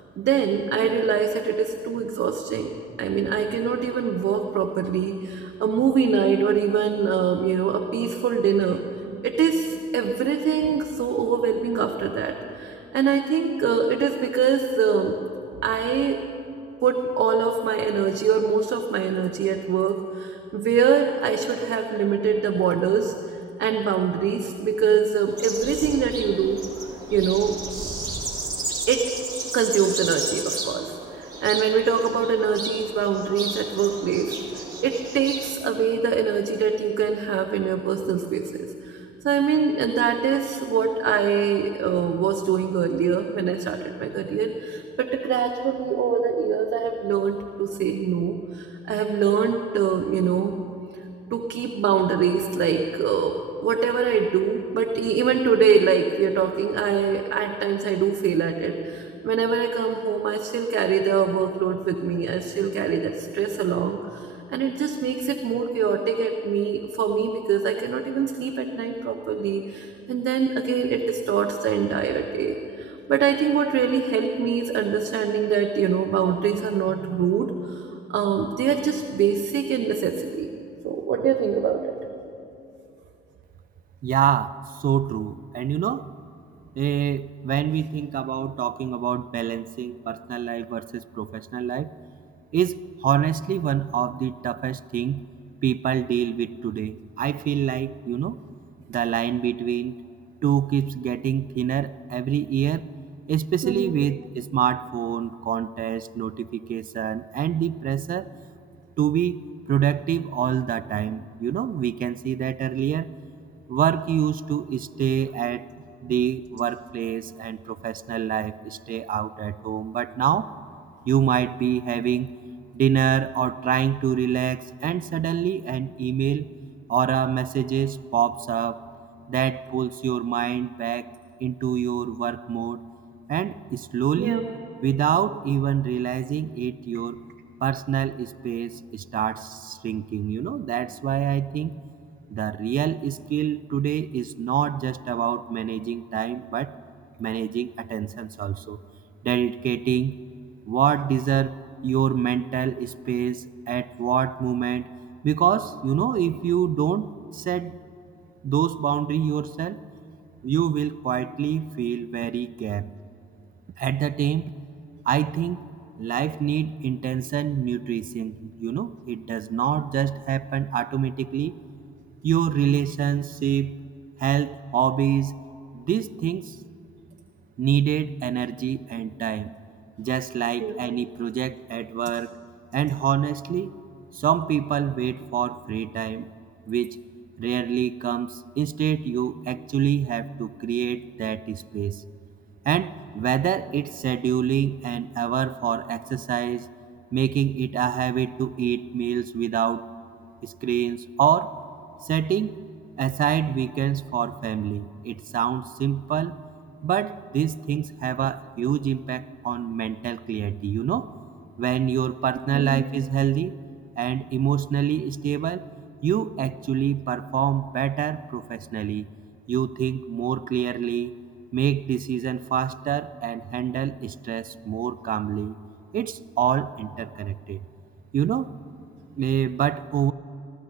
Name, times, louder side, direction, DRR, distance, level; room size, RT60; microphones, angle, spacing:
voice 1, 0.2-15.2 15.6-16.2 16.8-27.6 28.9-29.1 29.5-50.5 51.3-80.5 80.8-82.0 103.6-103.9 134.2-134.4 180.6-180.7 212.5-212.7, right 7 dB, 65° right, 5 dB, 0.8 m, -24 dB
sound 1, 25.3-35.5, right 3 dB, 20° right, 3.2 m, -33 dB
voice 2, 84.0-86.1 86.8-91.9 92.5-95.2 95.6-98.4 98.9-100.0 100.4-102.9 103.3-108.3 109.0-109.4 109.7-113.1 113.7-115.7 116.0-120.5 121.1-122.3 122.7-126.5 126.9-128.8 129.3-131.1 131.4-132.8 133.3-134.5 134.8-137.2 137.6-141.7 142.3-146.7 147.2-148.8 149.2-150.2 150.7-151.6 151.8-154.9 155.2-157.8 158.4-159.8 160.4-162.9 163.8-164.5 165.1-165.6 166.0-171.6 172.2-173.8 174.2-175.3 175.7-176.6 177.6-179.5 180.0-182.4 182.7-183.7 184.1-186.3 186.7-187.0 187.4-192.0 192.6-196.7 197.1-199.8 200.4-201.6 202.0-202.6 203.0-206.4 206.8-211.1 211.6-213.5 214.0-215.6 216.0-219.1 219.5-221.1 221.5-225.6 225.9-227.6 228.1-228.5 229.2-230.1, right 9 dB, 45° right, 18 dB, 0.4 m, -26 dB
19.5 x 14.5 x 4.0 m, 2.7 s
cardioid pair, 90°, 20 cm